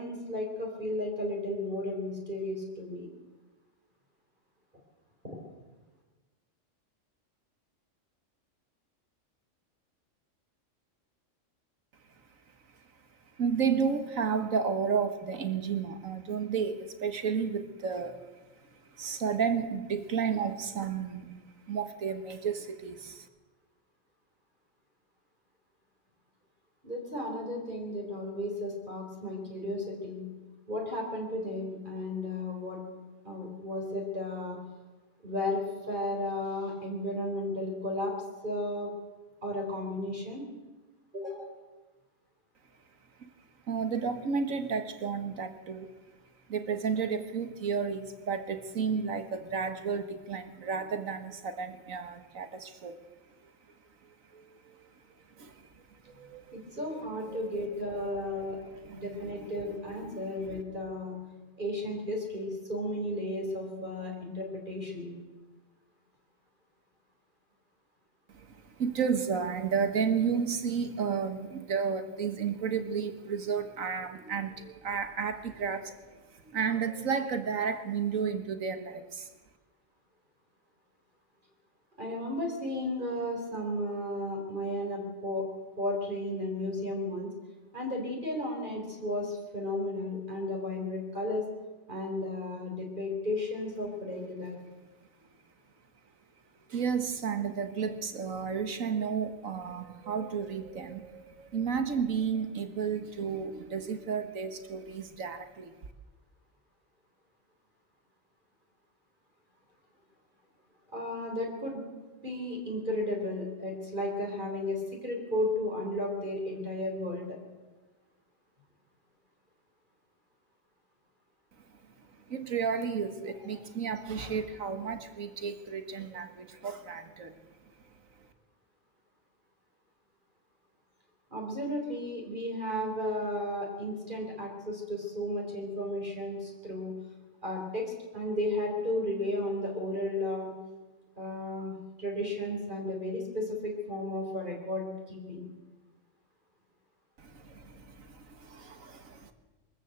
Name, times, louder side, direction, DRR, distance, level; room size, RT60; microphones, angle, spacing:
voice 1, 0.0-3.1 5.2-5.4 26.8-30.2 30.7-32.8 33.2-34.6 35.2-38.1 38.4-38.9 39.4-40.4 41.1-41.5 56.5-58.6 58.9-61.2 61.6-65.1 82.0-85.5 85.8-87.3 87.7-91.5 91.9-94.6 110.9-111.8 112.2-117.4 131.3-136.9 137.4-140.5 141.2-145.5, left 1 dB, 35° right, 0 dB, 4.3 m, -34 dB
voice 2, 13.4-18.2 18.9-21.4 21.7-23.3 43.2-43.3 43.7-45.9 46.5-53.0 54.3-54.9 55.4-55.7 56.0-56.6 56.9-57.4 58.8-59.5 60.0-60.2 68.3-76.0 76.3-79.3 96.7-105.7 122.3-127.4 147.2-149.3, right 6 dB, 85° right, 9 dB, 1.9 m, -32 dB
23.5 x 14.0 x 8.0 m, 1.2 s
omnidirectional pair, 1.4 m